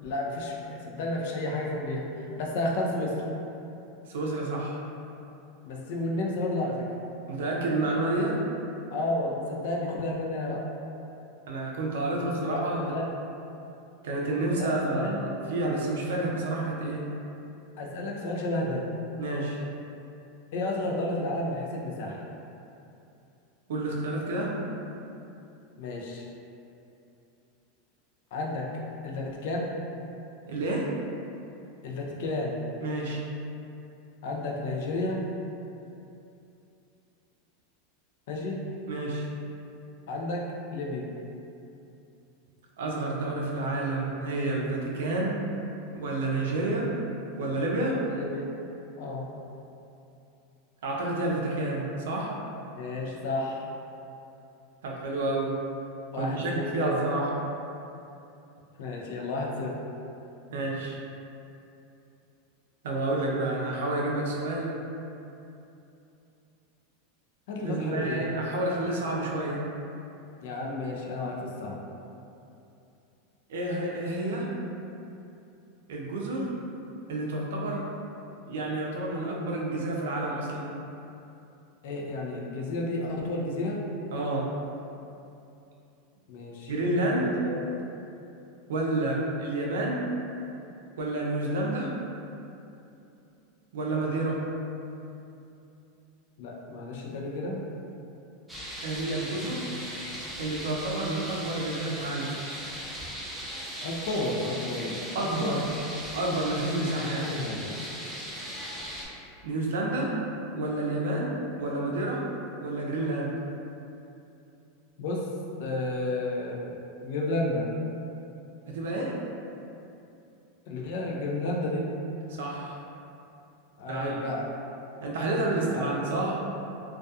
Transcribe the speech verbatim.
لا مفيش، صدقني مفيش اي حاجه فوقيها. بس هختار سويسرا. سويسرا صح. بس والنمسا برضه على فكره. متأكد من المعلومة دي؟ اه صدقني، خدها مني انا بقى. أنا كنت قريتها بصراحة. لا كانت النمسا خمس ثواني. فيها، بس مش فاكر بصراحة كانت إيه. اسالك سؤال شبه ده. ماشي. ايه اصغر دوله في العالم من حيث المساحه؟ قول الاختيارات كده. ماشي. عندك الفاتيكان. الإيه؟ الفاتيكان. ماشي. عندك نيجيريا. ماشي. ماشي. عندك ليبيا. أصغر دولة في العالم هي الفاتيكان ولا نيجيريا ولا ليبيا؟ ليبيا. اه. أعتقد هي الفاتيكان صح؟ ماشي صح. طب حلو أوي. كنت واحد شاكك صفر فيها كده. بصراحة. ماشي يلا، واحد صفر. ماشي. طب أقول لك بقى، أنا هحاول أجيب لك سؤال. هات لي بس بإذن سؤال الله ايه. هحاول أخليه صعب شوية. يا عم ماشي، انا معاك في الصعب. إيه إيه هي الجزر اللي تعتبر، يعني يعتبر من أكبر الجزيرة في العالم أصلا؟ ايه يعني الجزيره دي اطول جزيره؟ آه. ماشي. جرينلاند ولا اليابان ولا نيوزيلندا ولا ماديرا؟ لا معلش تاني كده. هذه الجزر اللي تعتبر من أكبر الجزيرة في العالم. اطول اطول. أكبر أكبر من حيث المساحة يعني. نيوزيلندا ولا اليابان ولا ماديرا ولا جرينلاند؟ بص آه... جرينلاندا. هتبقى إيه؟ اللي هي جرينلاندا دي. صح. عيب طيب بقى. أنت حللها بالاستبعاد صح؟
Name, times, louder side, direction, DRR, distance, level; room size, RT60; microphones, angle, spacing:
voice 1, 0.0-3.2 5.6-6.9 8.9-10.6 12.2-13.1 14.6-15.2 17.8-18.9 20.5-22.2 25.8-26.3 28.3-28.7 29.0-29.7 31.8-32.6 34.2-35.2 38.3-38.6 40.1-41.1 47.9-48.5 49.0-49.2 52.8-53.6 56.1-56.9 58.8-59.7 67.5-68.2 70.4-71.8 81.8-83.8 86.3-86.7 87.1-87.7 96.4-97.6 103.8-105.6 107.0-107.8 115.0-115.3 115.6-117.7 120.7-121.9 123.8-124.5 125.7-126.2, left 2 dB, 65° left, -1 dB, 0.4 m, -32 dB
voice 2, 4.1-4.8 7.3-8.4 11.5-12.9 14.0-17.1 19.2-19.6 23.7-24.5 30.5-30.9 32.8-33.2 38.9-39.3 42.8-45.4 45.9-46.9 47.4-48.0 50.8-52.3 54.8-55.5 56.1-57.3 60.5-61.0 62.8-64.8 67.6-69.6 73.5-74.5 75.9-76.5 77.1-77.8 78.4-80.7 84.1-84.5 86.7-87.3 88.7-90.1 91.0-91.9 93.7-94.4 98.8-99.7 100.4-102.4 105.1-105.7 106.1-107.2 109.4-110.1 110.5-112.2 112.6-113.3 118.7-119.2 122.3-122.8 123.9-124.2 125.0-126.4, right 2 dB, 85° right, -2 dB, 0.4 m, -29 dB
sound 1, 98.5-109.1, equal, ahead, 0.5 m, -38 dB
2.3 x 2.2 x 2.7 m, 2.8 s
supercardioid pair, 140°, 0 cm